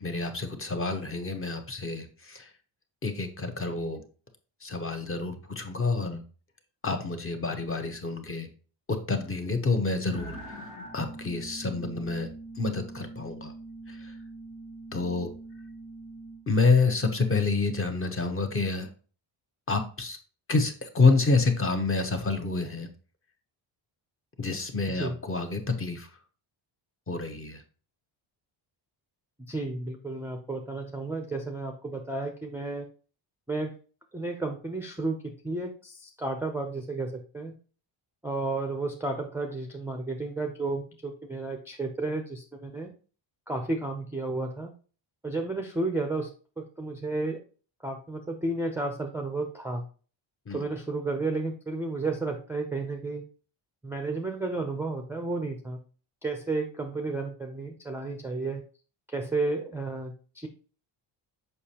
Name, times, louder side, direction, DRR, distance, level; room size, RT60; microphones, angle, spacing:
voice 1, 0.0-2.5 3.0-4.0 4.6-6.2 6.8-8.5 8.9-10.4 10.9-12.3 12.6-13.5 13.9-14.1 14.9-15.3 16.5-18.9 19.7-20.2 20.5-22.9 24.4-26.1 27.1-27.6 50.5-50.6, left 3 dB, 25° left, 6 dB, 0.8 m, -28 dB
sound 1, 10.1-16.5, right 2 dB, 80° left, 2.0 m, -43 dB
voice 2, 29.4-32.9 33.5-33.8 34.1-37.5 38.2-42.9 43.5-44.7 45.2-47.4 47.8-49.8 50.5-53.2 53.8-55.8 56.2-58.6 59.1-60.5, right 2 dB, 5° right, 3 dB, 0.4 m, -32 dB
6.8 x 5.4 x 2.8 m, 0.38 s
wide cardioid pair, 165°, 49 cm